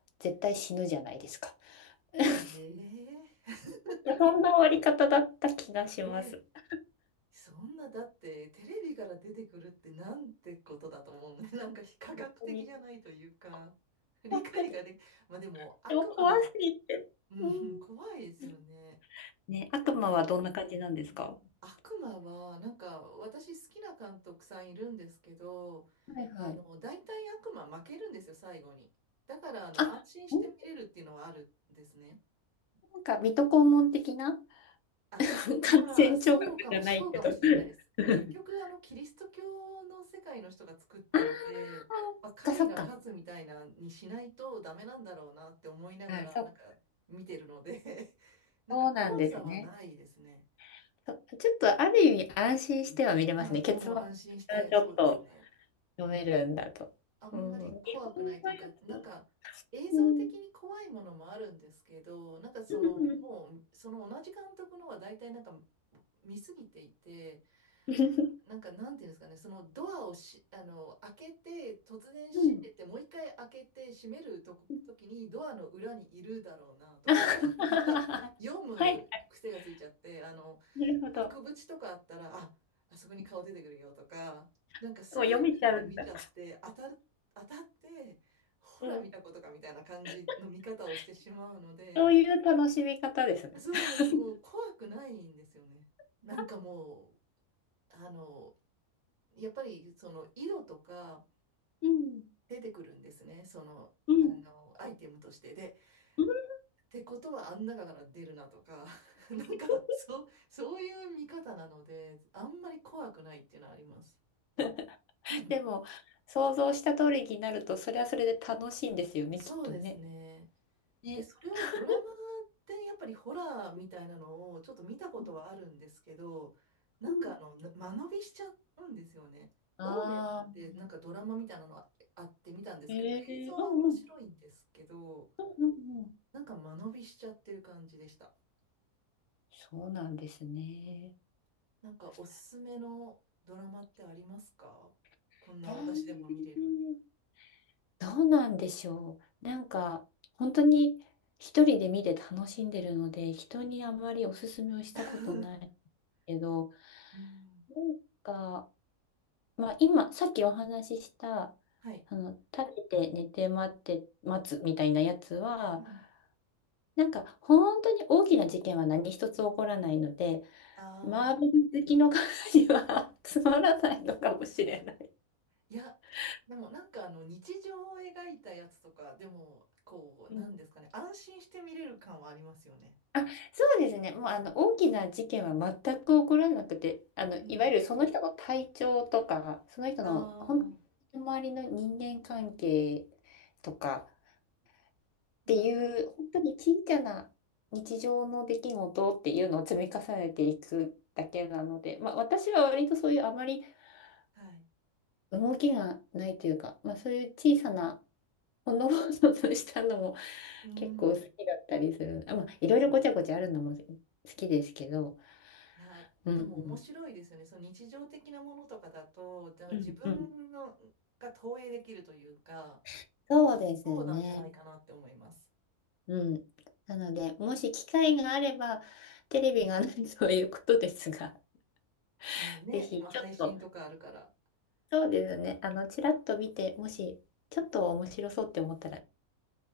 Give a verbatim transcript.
絶対死ぬじゃないですか。えー、そんな終わり方だった気がします。えー、そんな、だってテレビから出てくるってなんてことだと思うね。なんか非科学的じゃないというか、理解ができ、まあでもでも怖すぎて、うん、怖いですよね。ね、悪魔はどんな感じなんですか？悪魔はなんか私好きな監督さんいるんですけど、はいあはい。の大体悪魔負けるんですよ最後に。だからあのあ、安心して見れるっていうのはあるんですね。なんか水戸黄門的な あ、感まあ染聴覚そうかじゃもないけど。そうかもしれないです。結局あのキリスト教の世界の人が作っていて、まあ、そっかそっか。神が勝つみたいなにしないとダメなんだろうなって思いながはい、そらなんか見てるのでなんかそうなん怖ですね。さはないですね。そちょっとある意味安心しては見れますね。あ、結末もう安心しがちて、そうですょっとね。読めるんだと。あうんまりん。日怖くないというか、本はやっなんか映像的に怖いものもあるんですけど、なんかそのもうその同じ監督のは大体なんか見すぎていて、なんかなんていうんですかね、そのドアをしあの開けて突然閉めてもう一回開けて閉めると時にドアの裏にいるだろうなとか読むはい、癖がついちゃって、あのなるほど。額縁とかあったらああそこに顔出てくるよとか、なんかもう読めそういうちゃうんだ。ので見ちゃって当た当たってほら見うん。たことかみたいな感じの見方をしてしまうので、そういう楽しみ方ですね。そうなんです。もう怖くないんですよね。なんかもうあのやっぱりその色とかうん。出てくるんですね。そのあうん。のアイテムとしてで、うんってことはあん中から出るなとか、なんかそうそういう見方なので、あんまり怖くないっていうのはあります。でも、想像した通りになると、それはそれで楽しいんですよね、きっそうですとね。ね。で、ね。それをドラマでやっぱりホラーみたいなのをちょっと見たことはあるんですけど、なんかあのな間延びしちゃうんですよね。オーメンああでなんかドラマみたいなのああって見たんですけど、映像は面ええうんうん。白いんですけど、うんうんうん。なんか間延びしちゃってる感じでした。そうなんですね。なんかおすすめのドラマってありますか？こんな私でも見れる。どうなんでしょう。なんか、本当に一人で見て楽しんでるので、人にあまりおすすめをしたことないけど、うん、なんか、まあ今、さっきお話しした、はい。あの、食べて寝て待って待つみたいなやつは、うん、なんか本当に大きな事件は何一つ起こらないので、マーベあル好きの方にはつまらないのかもしれない。いや、でもなんかあの日常を描いたやつとかでもこううんなんですかね、安心して見れる感はありますよね。あ、そうですね。もうあの大きな事件は全く起こらなくて、あのいわゆるその人の体調とか、その人あの本当に周りの人間関係とかってあ、いう本当に小さな日常の出来事っていうのを積み重ねていくだけなので、まあ私は割とそういうあまりはい。動きがないというか、まあそういう小さなほのぼのとしたのもう結構好ん。きだったりする。あ、まあいろいろごちゃごちゃあるのも好きですけど、いや、うんでも面うん白いですよね。その日常的なものとかだと、だから自うんうん。分のが投影できるというか、そうですそうなんじゃないね。かなって思います。うん。なので、もし機会があれば、テレビがないということですが、まあね、ぜひ今ちょっと、配信とかあるから。そうですね、あの、ちらっと見て、もし、ちょっと面白そうって思ったら、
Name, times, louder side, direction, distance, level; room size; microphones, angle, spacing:
voice 1, 0.2-2.6 4.1-6.2 12.5-12.6 14.3-14.6 15.9-17.0 17.4-17.8 18.4-18.5 19.1-21.4 26.1-26.6 29.8-29.9 30.3-30.5 33.1-34.4 35.2-36.4 36.7-37.6 38.0-38.2 41.1-42.2 42.4-42.9 46.1-46.5 48.7-49.7 50.6-50.8 51.1-54.0 54.5-55.2 56.0-56.7 57.3-58.6 58.9-59.0 59.9-60.3 62.7-63.2 67.9-68.3 72.3-72.6 74.7-74.8 77.1-78.2 78.8-79.0 80.8-81.3 85.2-86.2 88.8-89.1 90.0-90.4 90.9-91.0 92.0-94.2 101.8-102.2 104.1-104.4 106.2-106.6 114.6-114.9 115.2-116.0 116.3-119.4 119.8-119.9 121.0-121.2 121.6-122.0 127.1-127.2 129.8-130.4 130.7-130.9 132.9-134.0 135.4-136.1 139.6-141.1 145.7-146.0 146.6-147.0 148.0-149.1 149.4-150.0 150.4-151.0 151.4-154.9 155.3-155.6 156.3-157.1 157.8-158.0 158.2-158.6 159.6-161.5 162.1-165.8 167.0-170.7 171.0-174.9 176.1-176.4 180.3-180.4 183.1-190.6 191.1-193.0 193.6-194.0 195.5-197.2 197.7-200.9 201.2-204.1 205.3-207.9 208.7-210.6 211.0-211.2 211.5-213.8 214.4-215.1 215.4-215.7 215.9-216.8 219.7-220.2 222.9-223.0 223.3-224.4 226.1-226.4 226.9-231.3 232.2-233.0 233.4-233.5 234.9-237.1 237.5-239.0, left 5 dB, 65° left, 0.8 m, -30 dB
voice 2, 2.3-4.2 6.0-6.4 7.3-13.7 14.2-16.5 17.3-19.0 19.8-20.2 21.6-25.8 26.4-28.9 29.3-31.4 31.7-32.2 35.1-35.2 35.7-37.7 38.5-41.8 42.2-46.7 47.1-50.4 53.4-55.4 57.2-59.2 59.7-65.6 66.2-67.9 68.5-74.7 75.0-77.3 77.9-79.0 79.4-80.9 81.1-82.5 82.9-84.4 84.8-85.4 85.8-86.9 87.4-92.1 93.5-95.8 96.2-97.1 97.9-98.5 99.4-101.2 102.5-103.9 104.2-106.2 106.9-109.8 110.1-114.1 115.3-115.5 119.4-120.5 121.1-126.5 127.0-128.5 128.8-129.5 129.8-131.8 132.2-135.2 136.3-138.1 140.8-140.9 141.8-143.1 143.4-144.9 145.4-146.7 154.9-155.5 157.1-157.6 161.8-162.0 165.8-166.0 170.8-171.5 175.7-175.9 176.5-178.7 179.0-179.6 179.9-182.9 187.4-187.7 190.0-190.8 195.5-195.7 204.3-204.6 210.6-211.2 215.8-216.0 216.4-220.9 221.2-222.8 223.8-225.4 232.3-234.3, right 3 dB, 35° right, 1.1 m, -45 dB
2.7 x 2.2 x 3.2 m
omnidirectional pair, 1.5 m